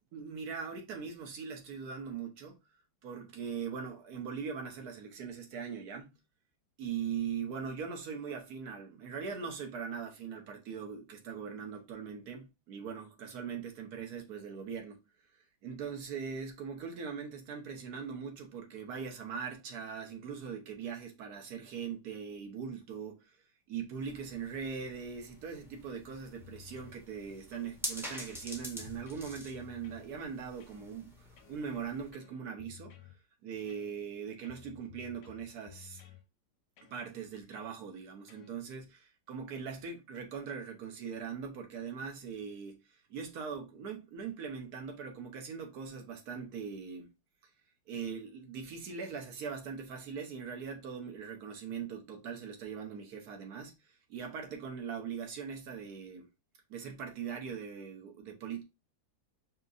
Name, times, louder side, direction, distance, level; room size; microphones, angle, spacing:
voice 1, 0.1-2.6 3.0-6.1 6.8-15.0 15.6-23.3 23.7-33.0 33.4-36.0 36.9-42.8 43.1-47.1 47.9-53.7 54.1-56.3 56.7-58.6, right 6 dB, 60° right, 1.3 m, -41 dB
sound 1, 23.9-32.1, equal, 5° right, 0.4 m, -47 dB
sound 2, 26.4-27.0 27.5-28.0 28.3-30.1 30.6-30.8 31.4-31.6 32.1-33.2 33.7-34.2 34.4-36.2 36.8-37.0 37.5-37.8 38.3-38.5, left 13 dB, 70° left, 1.1 m, -56 dB
5.3 x 2.9 x 2.5 m
omnidirectional pair, 2.2 m